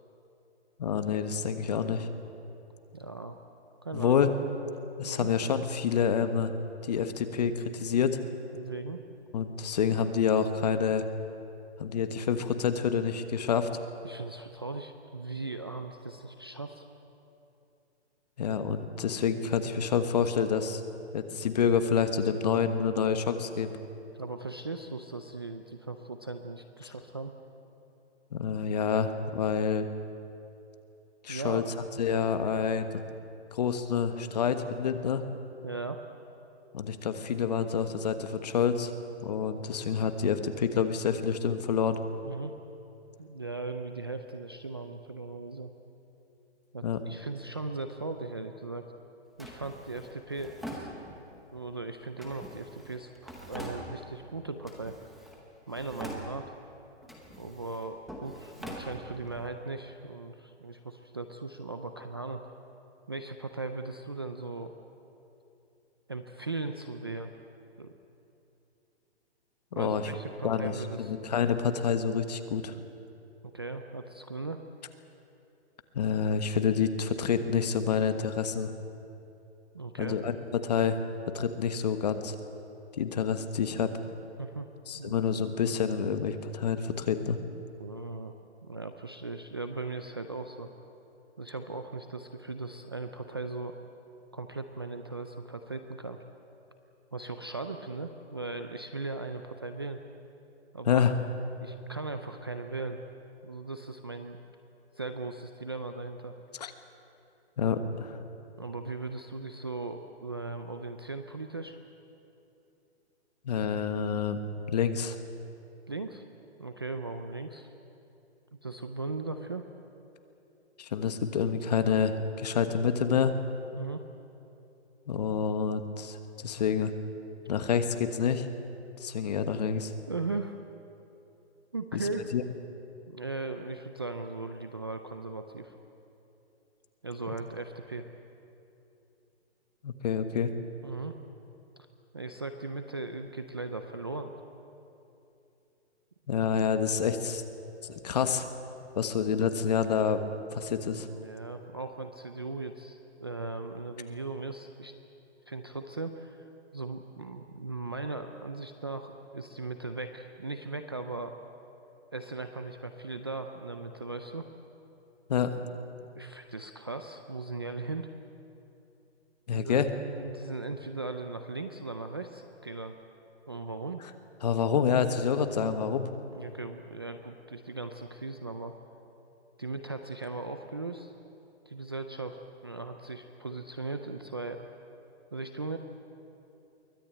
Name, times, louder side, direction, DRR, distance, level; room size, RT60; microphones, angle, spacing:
voice 1, 0.8-2.1 3.9-4.3 5.0-6.5 6.8-8.2 9.3-11.0 11.8-13.7 18.4-20.8 21.1-23.8 28.3-29.9 31.2-31.6 32.0-33.0 33.5-35.2 36.7-38.9 39.2-42.0 46.8-47.0 69.7-70.1 70.4-72.7 75.9-78.7 80.0-80.4 80.6-81.0 81.3-82.3 83.0-83.9 84.9-87.4 100.9-101.1 106.6-106.7 107.6-108.2 113.4-114.4 114.7-115.2 120.8-123.4 125.1-126.9 127.5-128.5 129.0-129.9 131.9-132.0 132.3-132.4 139.8-140.5 146.3-147.4 147.8-148.5 148.9-150.2 150.5-151.1 165.3-165.5 169.5-169.9 174.4-176.1, left 7 dB, 35° left, 9 dB, 1.3 m, -28 dB
voice 2, 2.9-3.4 3.8-4.2 5.0-5.3 8.5-9.0 14.0-16.9 24.1-27.3 31.3-31.6 35.6-36.0 42.2-42.5 43.2-45.7 46.7-48.9 49.4-50.9 51.5-55.0 55.7-56.5 57.4-62.5 63.1-64.7 66.1-67.3 67.8-67.9 69.7-71.1 73.4-74.6 79.7-80.2 84.4-84.7 84.9-85.1 87.8-88.3 88.6-90.7 91.4-93.7 94.3-96.2 97.1-100.0 100.7-101.0 101.6-103.0 103.4-104.4 105.0-106.4 108.6-111.8 115.9-116.2 116.6-117.7 118.5-119.6 123.7-124.0 130.1-130.6 131.7-132.3 133.1-135.7 137.0-138.1 140.8-141.2 141.8-141.9 142.1-144.3 151.1-154.9 155.5-161.4 162.1-164.5 166.1-168.1 169.5-169.8 170.2-173.0 173.5-174.0 176.3-178.7 179.6-181.1 181.7-182.4 182.6-184.6 185.3-185.8, right 3 dB, 25° right, 6 dB, 0.4 m, -38 dB
Drawer open or close, 49.4-51.5 52.2-54.3 54.6-55.4 55.7-56.6 57.0-59.5, equal, ahead, 0.9 m, -44 dB
23.5 x 18.0 x 8.9 m, 2.8 s
hypercardioid pair, 170°, 34 cm